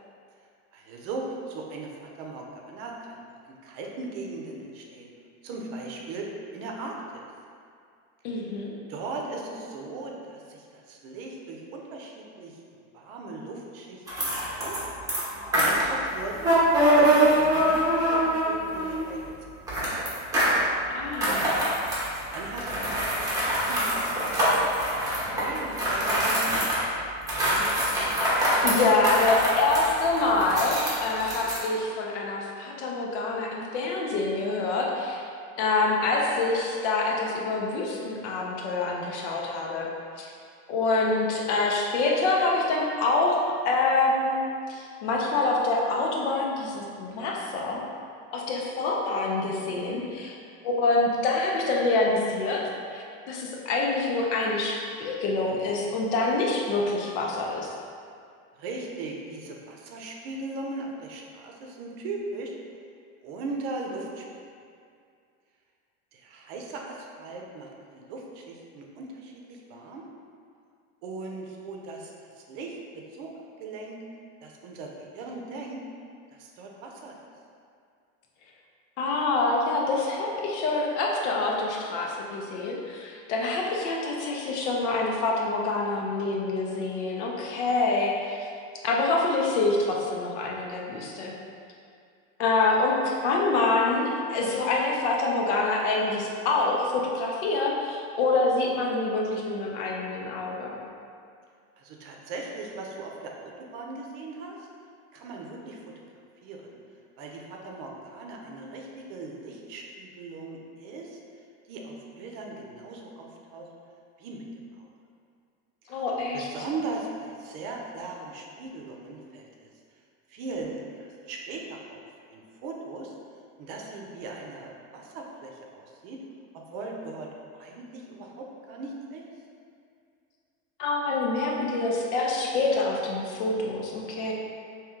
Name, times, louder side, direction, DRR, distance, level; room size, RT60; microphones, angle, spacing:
voice 1, 0.7-5.1 5.4-7.2 8.9-12.5 12.9-14.9 15.5-16.4 16.7-19.5 21.2-21.7 22.3-26.8 58.6-62.6 63.2-64.2 66.1-70.0 71.0-73.3 73.6-74.0 74.4-75.8 76.3-77.1 101.8-104.6 105.1-105.9 106.4-106.8 107.2-111.2 111.7-113.7 114.2-114.5 114.8-114.9 115.9-116.0 116.3-119.5 120.3-122.0 122.3-123.1 123.6-126.2 126.5-127.3 127.5-129.3, right 3 dB, 55° right, 0 dB, 0.6 m, -38 dB
voice 2, 8.2-8.7 20.9-21.5 28.0-28.1 28.6-35.2 35.6-39.9 40.2-40.3 40.7-43.4 43.6-47.8 48.3-50.3 50.6-52.6 52.9-57.7 79.0-88.5 88.8-91.3 92.4-100.8 115.9-116.6 130.8-134.3, left 3 dB, 75° left, -1 dB, 0.8 m, -26 dB
sound 1, 14.1-14.8 15.1-19.1 19.7-20.6 21.1-26.9 27.2-31.6, right 1 dB, 10° right, 0.7 m, -24 dB
3.2 x 2.9 x 3.6 m, 2.3 s
supercardioid pair, 150°, 36 cm